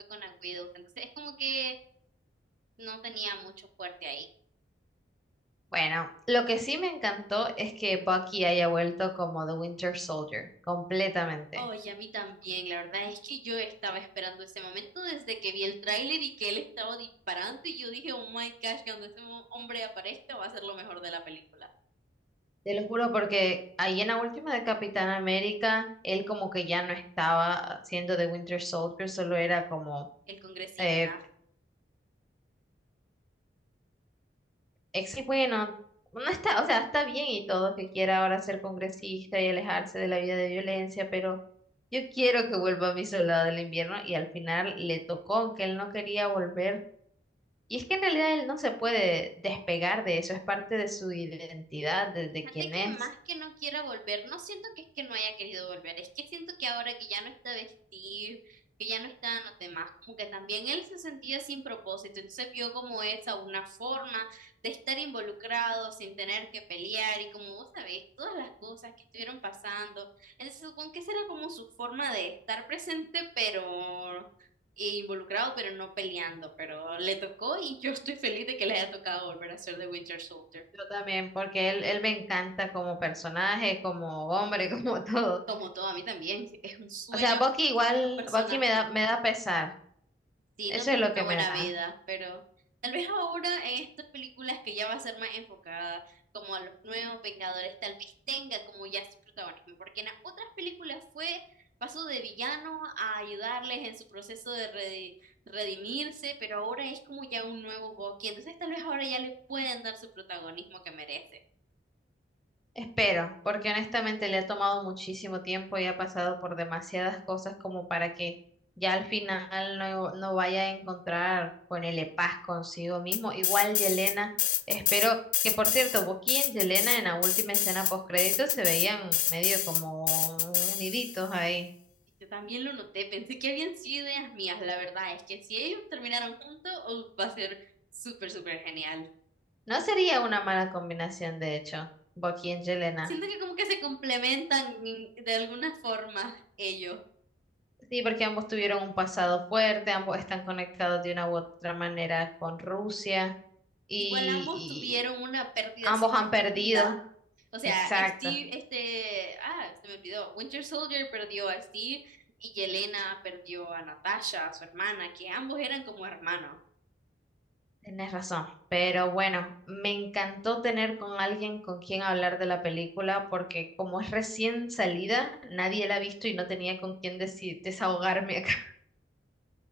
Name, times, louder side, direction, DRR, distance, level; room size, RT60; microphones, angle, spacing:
voice 1, 0.1-1.7 2.8-4.3 11.6-21.7 30.3-31.2 52.6-57.7 57.9-74.3 74.8-80.6 85.5-87.4 88.2-88.6 90.6-92.4 92.8-93.9 94.1-96.0 96.3-99.0 99.4-101.4 101.8-111.2 132.3-137.7 138.0-139.1 143.1-147.0 154.0-155.9 156.5-157.0 157.5-166.6, right 4 dB, 50° right, 7 dB, 0.7 m, -36 dB
voice 2, 5.7-11.7 22.7-30.1 30.8-31.1 34.9-35.7 36.1-41.4 41.9-46.8 47.7-52.9 80.7-85.4 87.1-89.7 90.7-91.7 112.8-118.3 118.8-124.3 124.7-125.2 125.4-131.7 139.7-141.9 142.2-143.1 147.9-153.3 153.9-155.0 155.9-157.0 157.9-158.4 167.8-178.7, equal, ahead, 5 dB, 0.6 m, -30 dB
sound 1, 123.1-124.1 124.4-131.2, left 14 dB, 45° left, 0.4 m, -27 dB
7.8 x 3.8 x 4.1 m, 0.63 s
head